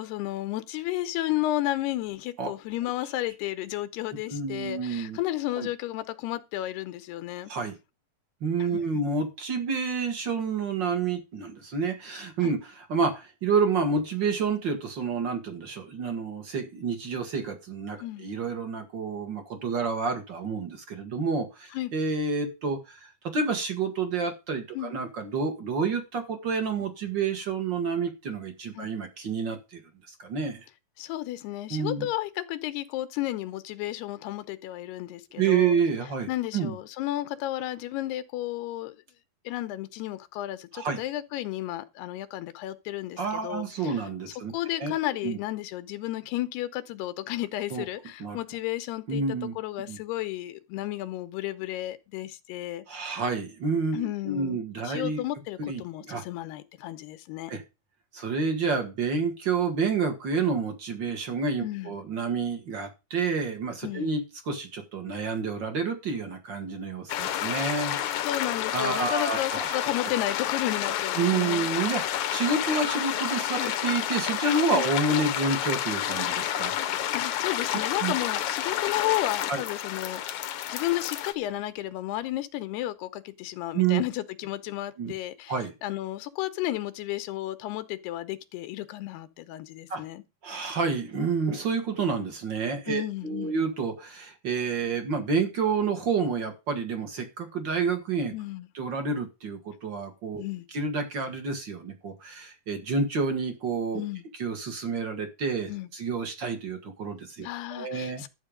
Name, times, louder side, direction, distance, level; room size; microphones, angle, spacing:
voice 1, 0.0-7.5 8.6-8.8 12.4-12.5 18.0-18.3 21.7-21.9 24.7-25.0 28.8-28.9 31.0-35.8 36.3-39.0 39.5-44.0 44.3-53.1 53.9-57.5 61.6-62.0 63.8-64.1 68.2-71.7 73.6-73.7 74.7-74.8 77.1-90.2 92.9-93.5 98.3-98.7 100.4-100.7 104.0-104.2 105.7-105.9 107.4-108.3, left 15 dB, 90° left, 3.0 m, -33 dB
voice 2, 4.2-5.2 5.6-5.7 7.5-7.7 8.4-29.8 30.1-30.6 31.7-32.1 35.4-36.7 40.7-41.0 43.2-44.5 44.8-44.9 45.2-45.4 47.7-47.8 48.2-48.4 49.1-49.5 49.9-50.0 52.9-55.2 55.6-55.8 56.1-56.2 57.5-57.6 58.1-68.0 68.7-69.7 71.2-76.7 78.0-78.1 79.5-79.6 83.7-84.0 85.0-85.1 85.5-85.7 89.9-90.0 90.4-98.3 98.7-100.4 100.7-104.0 104.4-108.2, right 4 dB, 45° right, 1.6 m, -29 dB
sound 1, 67.1-81.3, left 11 dB, 70° left, 1.8 m, -30 dB
12.0 x 8.2 x 5.1 m
omnidirectional pair, 4.6 m